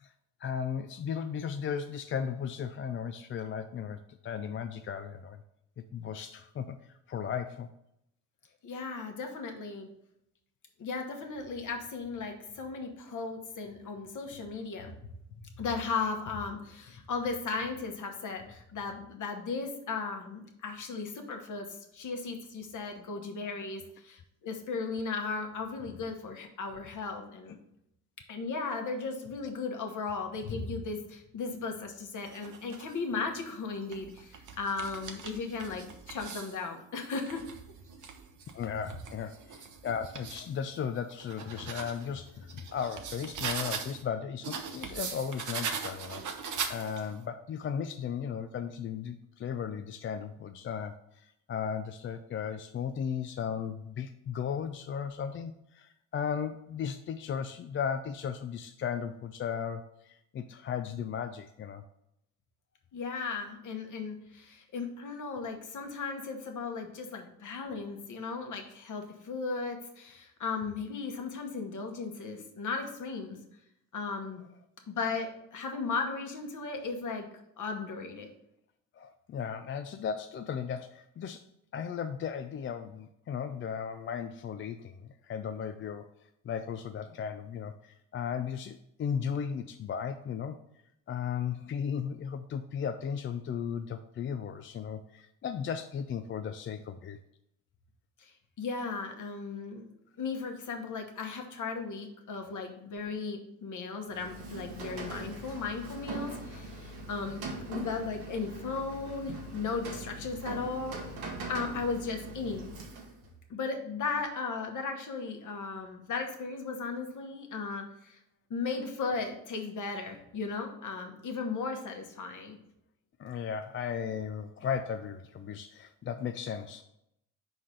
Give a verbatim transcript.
Um, it's because, because there's this kind of food, I know it's feel like you know it's totally magical. You know, it boosts for life. Yeah, definitely. Yeah, definitely. I've seen like so many posts in on social media that have um, all the scientists have said that that this um, actually superfoods, chia seeds, as you said, goji berries, the spirulina are, are really good for our health, and and yeah, they're just really good overall. They give you this this buzz, as you said, and, and can be magical indeed, um, if you can like chunk them down. Yeah, yeah, yeah. It's, that's true. That's true. Because uh, because our taste, you know, our taste bud is not, it's not always magical, you know. Uh, but you can mix them. You know, you can mix them di- cleverly. This kind of foods. Uh, uh, just like uh, smoothies, um, big gourds or something. And these textures, the textures of this kind of foods, uh, it hides the magic. You know. Yeah, and, and and I don't know, like sometimes it's about like just like balance, you know, like healthy foods, um, maybe sometimes indulgences, not extremes. Um, but having moderation to it is like underrated. Yeah, and so that's totally that's because I love the idea of you know the mindful eating. I don't know if you like also that kind of you know, uh, because enjoying its bite, you know, and paying you have to pay attention to the flavors, you know, not just eating for the sake of it. Yeah, um, me for example, like I have tried a week of like very meals that I'm like very mindful, mindful meals, um, without like any phone, no distractions at all. Um, I was just eating, but that uh, that actually um, that experience was honestly uh, made food taste better. You know, um, even more satisfying. Yeah, I quite agree with you because that makes sense.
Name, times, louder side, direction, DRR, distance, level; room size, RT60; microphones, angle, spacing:
voice 1, 0.4-5.4 5.8-7.7 14.9-15.0 38.5-46.2 46.7-61.8 78.9-86.1 86.4-90.6 91.1-97.2 102.4-102.6 123.2-126.8, left 7 dB, 35° left, 8 dB, 0.4 m, -36 dB
voice 2, 8.6-9.9 10.8-14.9 15.6-27.6 28.3-37.4 62.9-73.4 73.9-74.4 74.9-77.3 77.6-78.3 98.2-98.3 98.6-99.9 100.2-111.0 111.5-112.7 113.5-118.2 118.5-122.6, left 4 dB, 55° left, 4 dB, 1.3 m, -36 dB
sound 1, 32.2-33.0 33.7-36.6 37.1-40.5 41.0-44.0 44.4-47.2, right 6 dB, 55° right, 0.9 m, -40 dB
Rain, 104.0-113.3, right 2 dB, 80° right, 1.2 m, -42 dB
4.9 x 4.0 x 5.6 m, 0.79 s
supercardioid pair, 60°, 36 cm